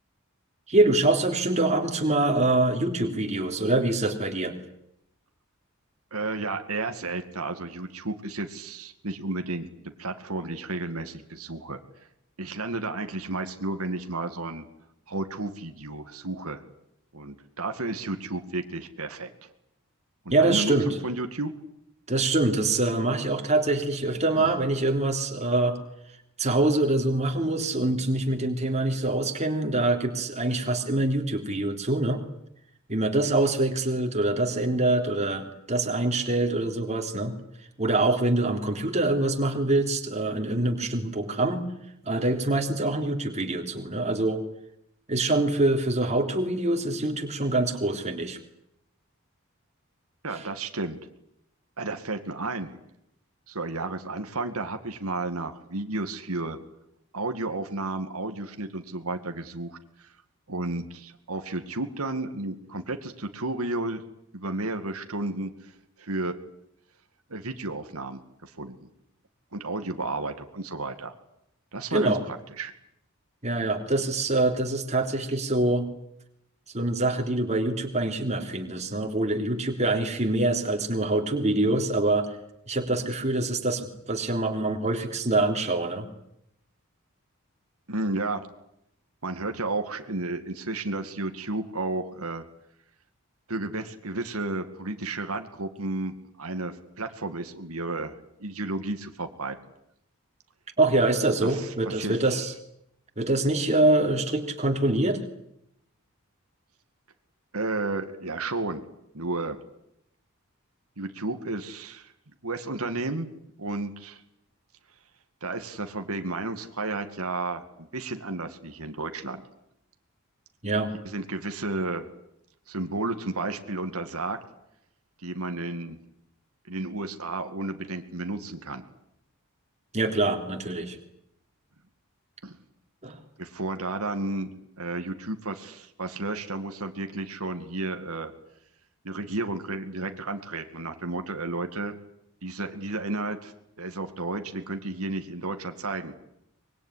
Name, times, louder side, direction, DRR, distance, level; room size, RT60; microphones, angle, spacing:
voice 1, 0.7-4.6 20.3-21.0 22.1-25.8 26.4-32.2 32.9-37.4 37.8-41.7 42.0-44.4 45.1-48.4 50.3-50.4 71.9-72.2 73.4-75.9 76.7-82.4 82.7-86.1 100.8-102.5 103.2-105.2 120.6-120.9 129.9-131.0 133.0-133.2, right 2 dB, 30° right, 4 dB, 3.5 m, -25 dB
voice 2, 6.1-9.7 10.0-11.8 12.4-14.7 15.1-16.6 17.1-19.5 20.3-21.5 24.4-24.5 50.2-51.0 51.8-52.8 53.5-56.6 57.1-60.1 60.5-64.0 64.3-66.4 67.3-68.9 69.5-71.1 71.7-72.1 72.6-72.7 87.9-88.4 89.2-92.4 93.5-99.6 101.4-102.4 107.5-108.8 109.1-109.6 111.0-112.1 112.4-113.3 113.6-114.2 115.4-119.4 121.0-122.1 122.7-124.4 125.2-126.0 126.7-128.8 132.4-132.6 133.4-134.5 134.8-138.3 139.0-141.9 142.4-143.5 143.8-146.1, right 2 dB, 90° right, 7 dB, 2.2 m, -32 dB
24.5 x 21.5 x 10.0 m, 0.80 s
head